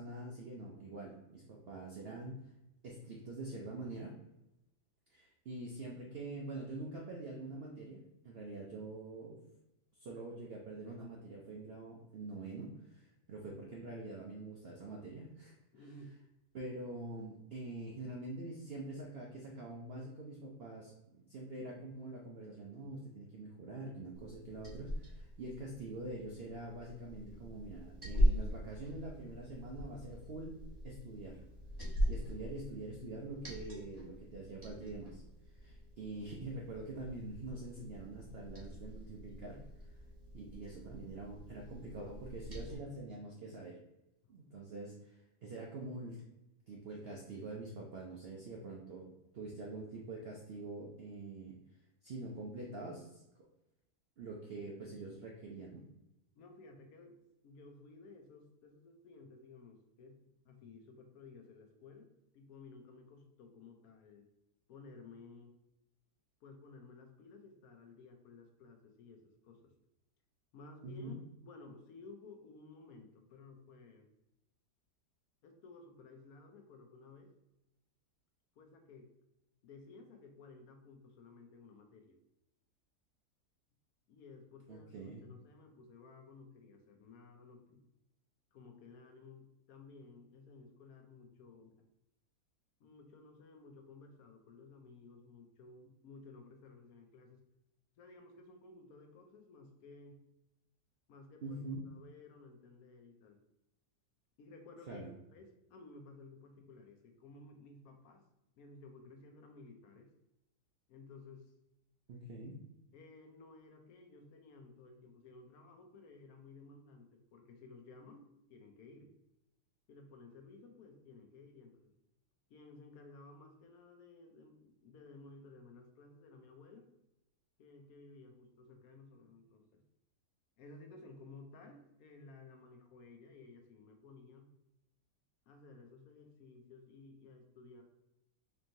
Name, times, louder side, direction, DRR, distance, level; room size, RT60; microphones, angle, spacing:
voice 1, 0.0-2.5 2.8-4.1 5.1-9.4 10.0-15.5 16.5-31.4 32.1-35.2 35.6-39.6 40.3-43.8 44.3-46.2 46.7-51.6 52.0-53.5 54.2-55.8 70.8-71.2 84.7-85.2 101.4-101.8 104.9-105.1 112.1-112.6, right 2 dB, 75° right, -1 dB, 0.5 m, -45 dB
voice 2, 15.7-16.2 56.4-64.3 64.7-65.6 66.4-69.7 70.5-74.1 75.4-77.3 78.6-79.1 79.6-82.2 84.1-87.8 88.5-91.8 92.8-97.4 98.0-100.2 101.1-101.6 101.8-103.4 104.4-108.2 108.6-110.1 110.9-111.5 112.9-119.1 119.9-121.9 122.5-126.9 127.6-129.8 130.6-134.5 135.5-137.8, left 3 dB, 70° left, 4 dB, 1.0 m, -56 dB
Liquid, 24.1-42.8, equal, 20° right, 0.9 m, -40 dB
4.3 x 3.0 x 2.6 m, 0.89 s
omnidirectional pair, 1.7 m